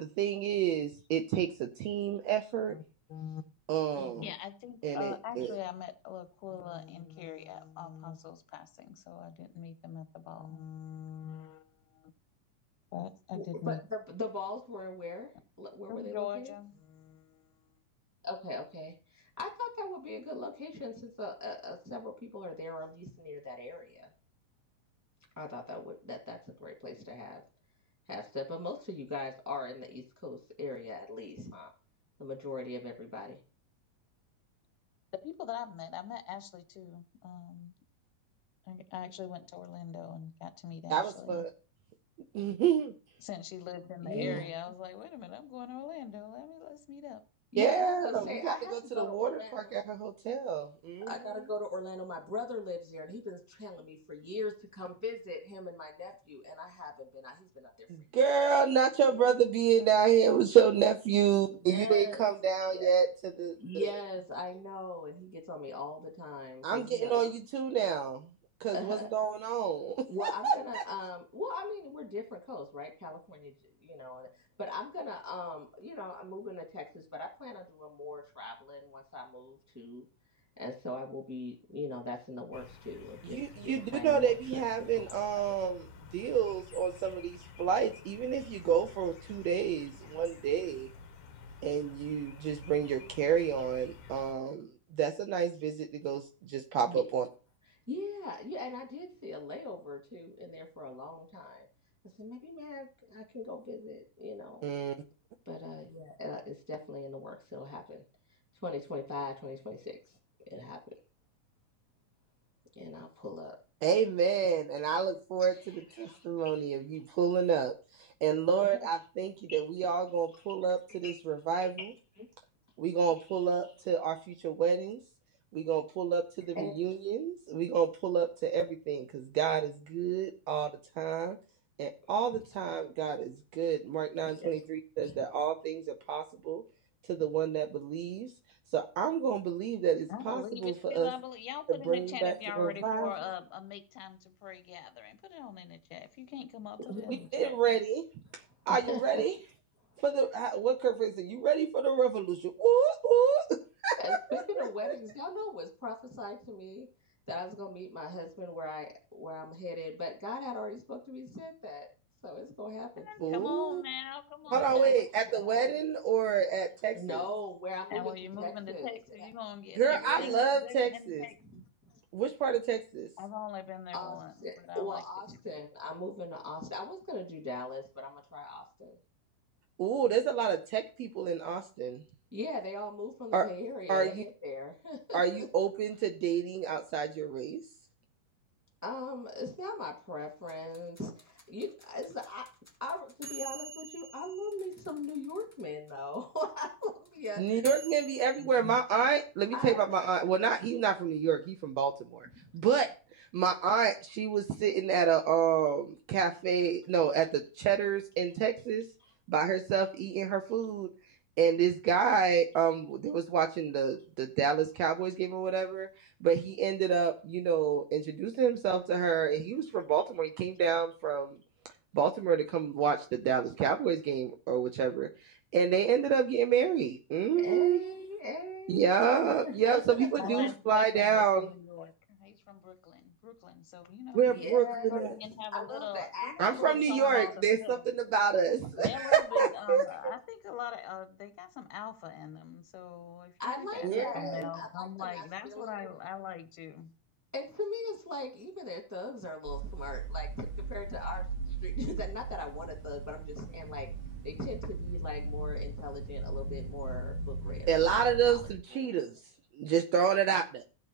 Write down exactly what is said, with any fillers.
the thing is, it takes a team effort. Um, yeah, I think uh, it, actually it, I met Laquilla and Carrie at Apostles Passing, so I didn't meet them at the ball. But I did. But the, the balls were where? Where were they? Georgia. Located? Okay, okay. I thought that would be a good location since uh, uh, several people are there, or at least near that area. I thought that would that that's a great place to have have stuff. But most of you guys are in the East Coast area, at least, huh? The majority of everybody. The people that I've met, I met Ashley too. Um, I, I actually went to Orlando and got to meet Ashley. That was fun. Since she lived in the yeah. area, I was like, wait a minute, I'm going to Orlando. Let me let's meet up. Yeah, yeah we got to go to, to the water Orlando. Park at her hotel. Mm-hmm. I got to go to Orlando. My brother lives here, and he's been telling me for years to come visit him and my nephew, and I haven't been out. He's been out there for years. Girl, not your brother being down here with your nephew. Yes. You ain't come down yet to the, the... Yes, I know, and he gets on me all the time. I'm getting knows. on you too now. Cause what's going on? Well, I'm gonna. Um, well, I mean, we're different coasts, right? California, you know. But I'm gonna. Um, you know, I'm moving to Texas, but I plan on doing more traveling once I move too, and so I will be. You know, that's in the works too. You you do know they be having um deals on some of these flights. Even if you go for two days, one day, and you just bring your carry on. Um, that's a nice visit to go. Just pop up on. Yeah, yeah, and I did see a layover too in there for a long time. I said maybe man, I can go visit, you know. Mm. But uh, yeah, uh, it's definitely in the works. It'll happen. twenty twenty-five, twenty twenty-six, it'll happen. And I'll pull up. Amen. And I look forward to the testimony of you pulling up. And Lord, I thank you that we all gonna pull up to this revival. We gonna pull up to our future weddings. We're going to pull up to the reunions. We're going to pull up to everything because God is good all the time. And all the time, God is good. Mark nine twenty-three says that all things are possible to the one that believes. So I'm going to believe that it's I possible for us y'all put to bring in the chat back if y'all ready for a, a make time to pray gathering. Put it on in the chat. If you can't come up to we get ready. Are you ready for the, what Kurt said, you ready for the revolution? Ooh, ooh. And speaking of weddings, y'all know it was prophesied to me that I was gonna meet my husband where I where I'm headed, but God had already spoke to me and said that, so it's gonna happen. Ooh. Come on now, come on. Hold on, wait, at the wedding or at Texas? No, where I'm moving. And when you're moving to Texas, you're gonna get. Girl, I love Texas. Which part of Texas? I've only been there once. Well, like Austin. I'm moving to Austin. I was gonna do Dallas, but I'm gonna try Austin. Ooh, there's a lot of tech people in Austin. Yeah, they all moved from the are, Bay Area. Are you there? Are you open to dating outside your race? Um, it's not my preference. You, it's, I, I, to be honest with you, I love me some New York men though. yeah. New York men be everywhere. My aunt, let me tell you about my aunt. Well, not he's not from New York. He's from Baltimore. But my aunt, she was sitting at a um cafe, no, at the Cheddar's in Texas by herself eating her food. And this guy um was watching the, the Dallas Cowboys game or whatever, but he ended up, you know, introducing himself to her. And he was from Baltimore. He came down from Baltimore to come watch the Dallas Cowboys game or whichever. And they ended up getting married. Mm-hmm. Hey, hey. Yeah, yeah. So people do fly down. He's from Brooklyn. Brooklyn. So, you know. We're yeah, Brooklyn. Have a little, I'm from New York. There's something about us. Yeah, bit, um, I think a lot of, uh, they got some alpha in them. So if you I like yeah. Male, I'm like, that's what I, I like too. And to me, it's like, even their thugs are a little smart, like compared to our street. Not that I want a thug, but I'm just saying, like, they tend to be like more intelligent, a little bit more book read. A lot of those some cheaters. Just throwing it out there.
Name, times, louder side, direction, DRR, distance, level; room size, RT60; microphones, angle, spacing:
voice 1, 0.0-2.8 3.7-4.2 4.8-5.6 40.9-41.5 42.3-42.9 44.1-44.4 47.6-51.1 57.9-63.1 63.4-63.5 63.8-63.9 66.6-68.3 68.6-70.8 83.2-85.8 86.1-90.9 91.6-97.3 104.6-104.9 113.8-121.8 122.8-125.0 125.5-131.4 131.8-136.6 137.1-138.3 138.7-141.1 141.9-143.1 147.3-148.0 148.3-149.3 150.0-153.6 153.8-154.9 163.2-163.8 164.5-167.0 169.8-171.2 172.1-173.1 179.8-182.0 183.3-183.5 183.9-184.2 185.1-187.6 197.4-202.3 202.5-202.9 203.2-208.9 209.3-210.9 211.4-221.4 221.9-227.8 228.7-231.5 234.1-235.1 236.4-240.1 243.8-244.5 257.7-259.1 259.6-260.6, right 8 dB, 80° right, 7 dB, 1.5 m, -29 dB
voice 2, 3.1-3.4 4.1-11.7 12.0-12.1 12.9-13.8 15.9-17.4 35.1-37.7 38.7-41.5 43.2-47.2 135.0-135.2 140.1-147.6 163.0-165.1 165.3-165.7 167.9-171.6 173.2-175.0 198.4-198.8 230.2-234.2 234.7-237.9 238.7-246.9, left 11 dB, 85° left, 11 dB, 2.4 m, -42 dB
voice 3, 13.3-15.3 15.6-16.5 18.2-24.1 25.4-27.4 28.1-31.7 32.2-33.4 44.0-44.5 47.5-49.7 51.1-57.9 58.2-58.4 59.1-59.3 61.5-62.2 62.7-62.9 63.6-67.3 68.7-69.1 70.1-73.5 73.8-80.0 80.6-85.2 96.9-97.0 97.9-101.7 102.2-104.6 105.4-108.0 108.6-110.0 110.5-110.8 112.7-113.6 115.4-116.6 118.6-118.9 119.5-119.6 120.4-120.5 121.0-121.1 121.6-121.9 122.2-122.3 123.3-123.7 126.5-126.7 132.3-132.4 134.2-134.6 135.0-135.2 146.9-147.2 148.7-149.2 154.0-156.9 157.3-161.9 162.2-163.5 164.5-164.8 165.5-165.7 166.9-169.3 169.9-170.4 171.5-171.6 173.9-178.9 180.1-180.2 182.3-185.5 188.8-192.5 192.8-197.7 199.5-200.0 227.4-228.8 229.2-230.5 234.2-235.2 235.5-237.4 239.3-239.5 243.4-245.9 247.3-253.9 254.2-259.0, left 2 dB, 10° right, -1 dB, 0.7 m, -40 dB
sound 1, 82.5-94.3, left 5 dB, 70° left, 2.5 m, -51 dB
sound 2, 190.5-195.6 195.9-196.0 196.1-198.4, right 4 dB, 20° left, 0.4 m, -46 dB
sound 3, 249.5-258.5, right 3 dB, 55° right, 1.5 m, -37 dB
16.0 x 6.8 x 2.9 m, 0.35 s
omnidirectional pair, 3.6 m